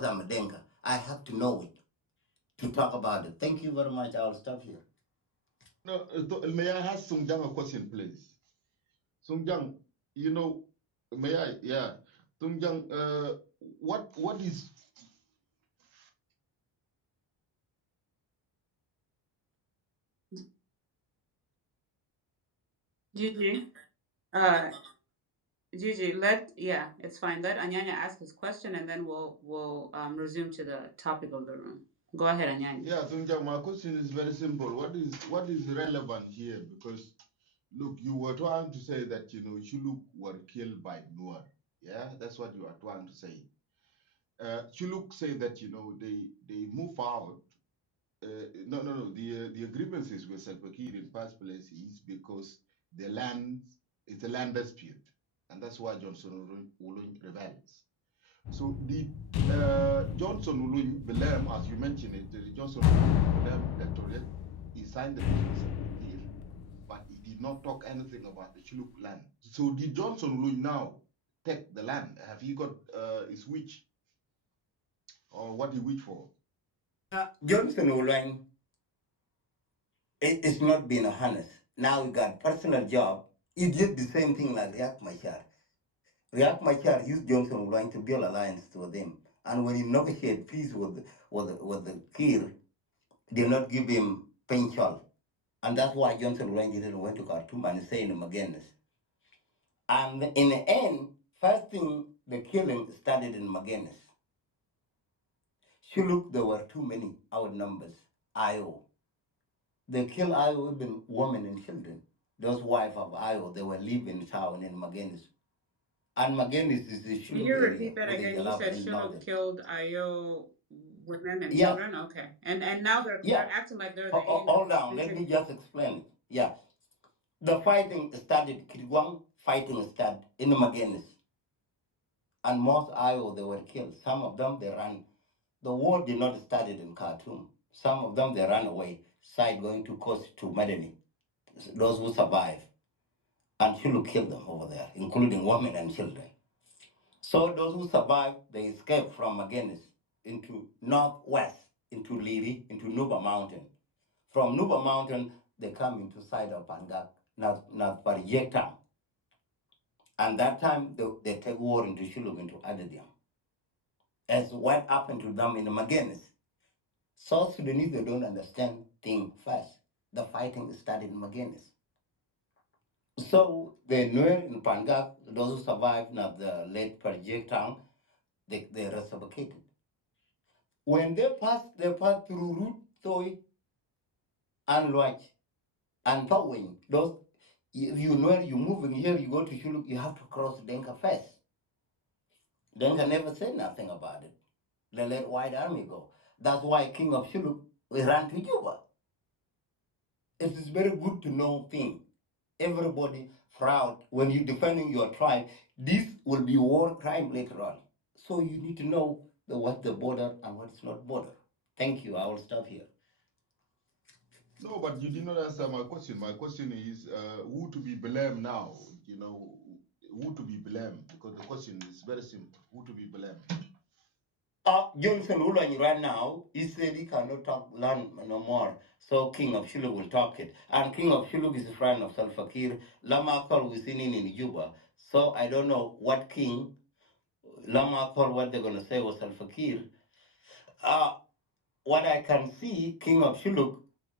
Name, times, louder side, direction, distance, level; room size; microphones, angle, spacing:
voice 1, 0.0-1.7 2.6-4.8 77.1-78.4 80.2-83.2 83.6-85.4 86.3-89.1 89.4-91.0 91.3-92.5 93.3-94.2 94.5-95.0 95.6-98.6 99.9-101.0 101.4-102.0 102.3-103.9 105.8-107.9 108.3-108.8 109.9-112.0 112.4-115.2 116.2-119.2 121.5-121.7 123.2-123.4 124.1-126.0 126.3-126.5 127.4-129.2 129.4-131.0 132.4-135.0 135.6-137.4 137.7-138.9 139.2-140.9 141.6-142.6 143.6-146.3 147.2-149.8 150.2-151.5 151.9-153.6 154.3-155.2 155.6-157.0 157.4-158.7 160.2-163.0 164.3-166.2 167.2-169.7 170.1-171.6 173.2-177.7 178.5-179.5 180.9-182.7 183.0-183.3 184.7-185.1 186.0-187.1 187.7-191.2 192.7-194.2 194.9-196.0 196.4-197.5 197.9-198.8 200.4-201.9 202.6-203.2 203.5-207.8 208.2-209.1 209.5-211.3 211.8-212.8 215.6-215.7 224.6-228.7 229.0-234.7 235.1-236.7 237.5-239.8 240.5-241.1 241.9-243.7, left 1 dB, 25° left, 1.0 m, -29 dB
voice 2, 5.8-8.3 9.2-9.7 10.2-10.5 11.1-11.9 12.4-13.4 13.6-14.6 32.8-37.1 37.7-41.4 41.8-43.4 44.4-47.4 48.2-52.6 52.9-53.6 54.1-54.9 55.5-57.8 58.5-59.1 59.5-64.2 64.7-65.7 66.0-66.2 66.9-71.0 71.4-73.8 75.3-76.2 214.6-219.8 220.0-222.4 222.7-223.7, right 6 dB, 80° right, 0.9 m, -35 dB
voice 3, 23.1-23.6 24.3-24.7 25.7-26.9 27.2-31.8 32.1-32.9 117.3-120.4 120.7-124.5 124.9-125.0, right 2 dB, 30° right, 0.7 m, -32 dB
sound 1, 58.5-67.1, left 9 dB, 60° left, 0.5 m, -31 dB
3.2 x 2.9 x 2.5 m
cardioid pair, 125°, 45 cm